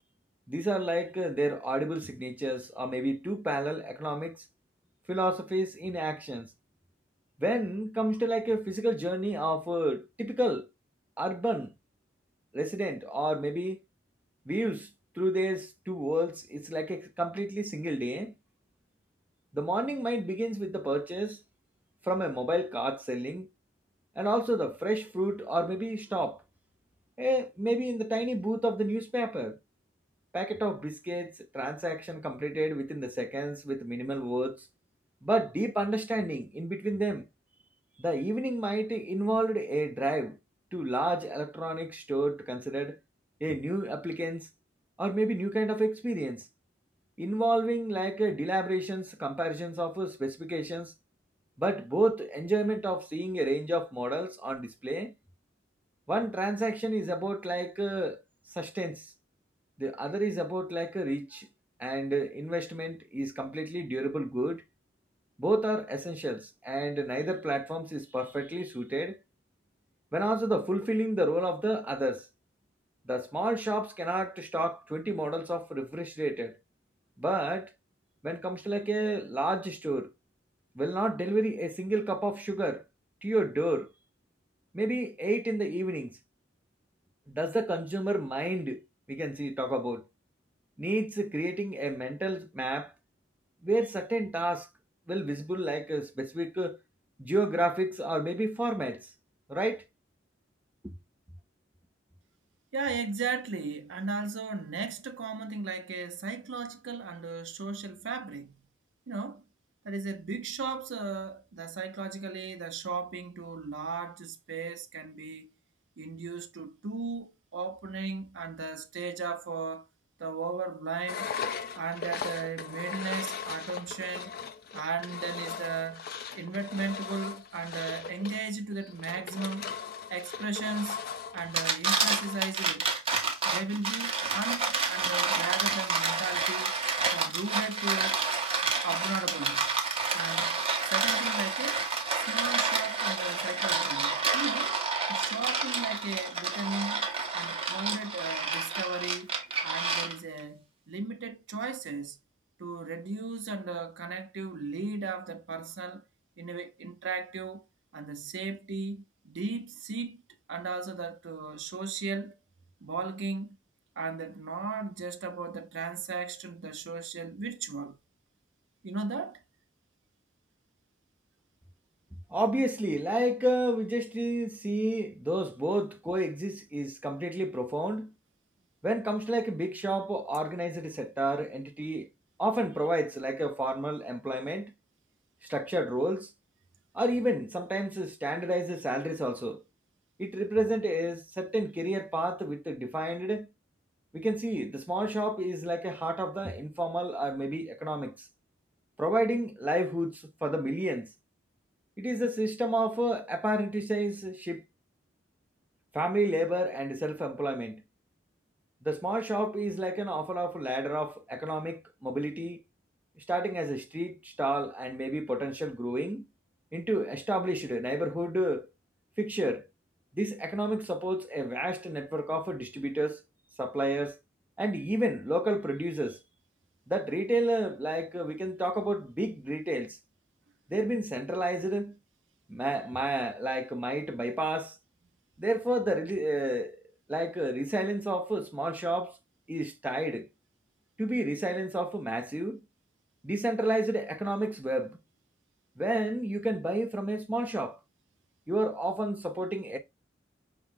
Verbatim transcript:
These are like uh, their audible signatures, or maybe two parallel economics philosophies in actions. When comes to like a physical journey of a typical urban resident, or maybe views through these two worlds, it's like a completely single day. The morning might begins with the purchase from a mobile cart selling, and also the fresh fruit, or maybe stop eh, maybe in the tiny booth of the newspaper. Packet of biscuits, transaction completed within the seconds with minimal words, but deep understanding in between them. The evening might involve a drive to large electronics store to consider a new applicants, or maybe new kind of experience involving like a deliberations, comparisons of uh, specifications, but both enjoyment of seeing a range of models on display. One transaction is about like uh, sustenance, the other is about like a rich, and uh, investment is completely durable good. Both are essentials and neither platforms is perfectly suited when also the fulfilling the role of the others. The small shops cannot stock twenty models of refrigerator, but when comes to like a large store will not deliver a single cup of sugar to your door, maybe eight in the evenings. Does the consumer mind, we can see talk about, needs creating a mental map where certain tasks will visible like a specific uh, geographics or maybe formats, right? Yeah, exactly. And also, next common thing like a psychological and uh, social fabric. You know, that is a big shops. Uh, the psychologically, the shopping to large space can be induced to two opening and the stage of uh, the overblind and that uh, madness, attention, and then is the investmentable and uh, engage to that maximum expressions and uh, emphasizes it. They will be un and uh, rather than mentality the rooted to abnormal. And second thing like a small shop and uh, psychologically. You know, the shopping like a becoming and crowded uh, discovery and there is a limited choices to reduce and uh, connective lead of the personal innova- interactive and the safety deep seat and also that uh, social bulking and that not just about the transaction the social virtual, you know that. Obviously, like uh, we just uh, see those both coexist is completely profound. When comes to like a big shop, organized sector entity often provides like a formal employment, structured roles, or even sometimes standardized salaries also. It represents a certain career path with a defined. We can see the small shop is like a heart of the informal or maybe economics, providing livelihoods for the millions. It is a system of uh, apprenticeship, family labor, and self-employment. The small shop is like an offer of ladder of economic mobility, starting as a street stall and maybe potential growing into established neighborhood uh, fixture. This economic supports a vast network of distributors, suppliers, and even local producers. That retailer, like uh, we can talk about big retails, they've been centralized, ma- ma- like might bypass. Therefore, the re- uh, like uh, resilience of uh, small shops is tied to be resilience of a massive decentralized economics web. When you can buy from a small shop, you are often supporting a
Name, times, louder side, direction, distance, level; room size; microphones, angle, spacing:
voice 1, 0.5-4.4 5.1-6.5 7.4-10.7 11.2-11.7 12.5-13.8 14.5-14.9 15.2-18.3 19.5-21.4 22.0-23.5 24.2-26.4 27.2-29.6 30.3-34.6 35.2-37.3 38.0-40.4 40.7-43.0 43.4-44.5 45.0-46.5 47.2-50.9 51.6-55.1 56.1-58.2 58.5-59.1 59.8-61.5 61.8-64.6 65.4-69.2 70.1-72.3 73.1-76.6 77.2-77.7 78.2-80.1 80.8-82.8 83.2-83.9 84.7-86.2 87.3-88.8 89.1-90.1 90.8-92.9 93.6-94.7 95.1-96.8 97.2-99.1 99.5-99.8 100.8-100.9 172.3-178.1 178.8-182.1 182.4-184.7 185.4-186.3 186.9-189.6 190.2-193.5 194.1-198.2 199.0-201.1 202.0-204.6 205.9-207.8 208.8-212.6 213.3-216.3 216.7-218.7 219.2-219.6 220.1-223.2 223.6-224.2 224.6-226.2 226.9-230.0 230.7-231.9 232.5-234.8 235.4-236.8 237.1-239.1 239.5-240.3 241.0-242.6 243.2-245.0 245.8-247.8 248.5-249.8, right 1 dB, 10° right, 0.5 m, -30 dB
voice 2, 102.7-108.6 109.1-109.4 109.8-115.5 116.0-119.9 120.2-121.3 121.7-124.4 124.7-126.1 126.3-129.7 130.1-131.0 131.3-132.9 133.4-136.8 137.1-138.2 138.8-139.8 140.1-141.9 142.1-144.8 145.1-147.1 147.3-149.3 149.6-152.2 152.6-156.0 156.4-157.6 157.9-160.2 160.5-162.3 162.8-163.6 164.0-168.0 168.8-169.4, right 4 dB, 70° right, 0.6 m, -36 dB
Engine, 121.1-132.5, left 6 dB, 55° left, 0.5 m, -38 dB
sound 1, 131.4-150.4, right 4 dB, 30° right, 0.8 m, -29 dB
5.7 x 2.0 x 3.6 m
head